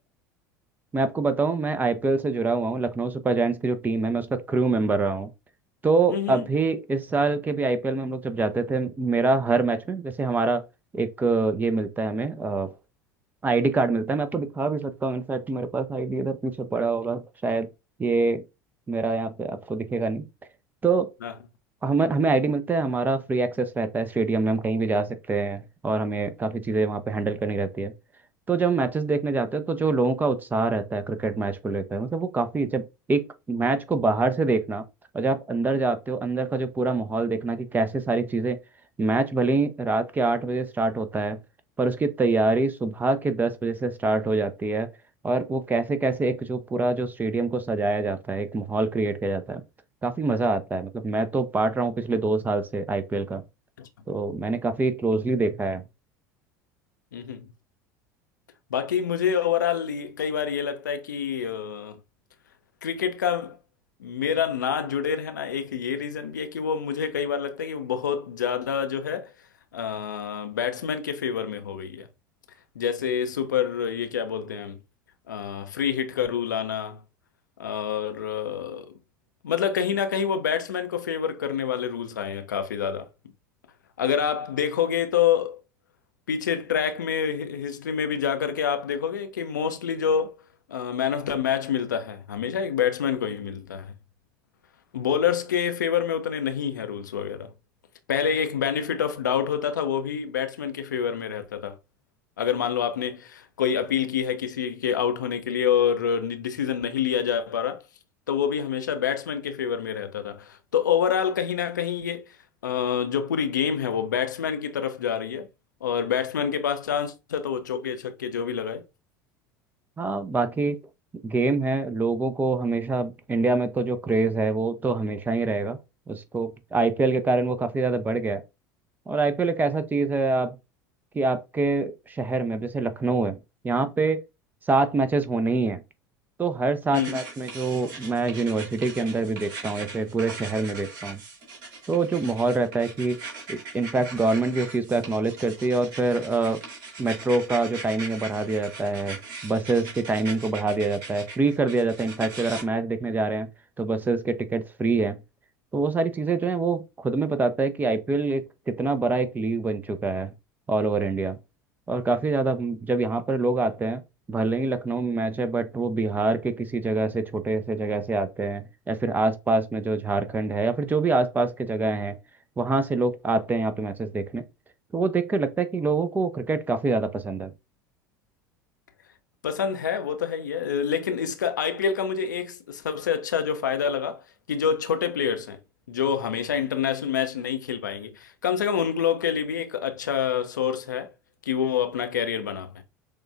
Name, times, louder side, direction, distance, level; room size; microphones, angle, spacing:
voice 1, 0.9-5.3 5.8-10.6 10.9-12.7 13.4-17.7 18.0-18.4 18.9-20.3 20.8-21.1 21.8-27.9 28.5-34.8 35.1-38.6 39.0-41.4 41.8-44.9 45.2-49.6 50.0-53.4 54.1-55.8 120.0-120.8 121.2-125.8 126.1-128.4 129.1-130.6 131.1-133.4 133.6-134.2 134.7-135.8 136.4-141.2 141.9-143.2 143.5-146.6 147.0-153.5 153.8-155.2 155.7-160.3 160.7-161.4 161.9-164.0 164.3-172.2 172.6-174.4 174.9-177.5, right 3 dB, 20° right, 0.6 m, -25 dB
voice 2, 6.1-6.5 21.2-21.3 53.8-53.9 57.1-57.5 58.7-62.0 62.8-63.6 64.0-69.3 69.7-72.1 72.8-74.8 75.3-77.0 77.6-78.9 79.4-83.1 84.0-85.6 86.3-90.3 90.7-93.9 94.9-97.5 98.1-101.8 102.4-107.8 108.3-112.3 112.6-115.5 115.8-118.8 136.9-137.2 179.4-184.2 184.5-185.6 185.9-191.1 191.5-192.8, left 8 dB, 75° left, 0.5 m, -27 dB
sound 1, 136.9-152.6, right 4 dB, 50° right, 2.0 m, -40 dB
6.2 x 2.3 x 2.4 m
figure-of-eight pair, 70°, 10 cm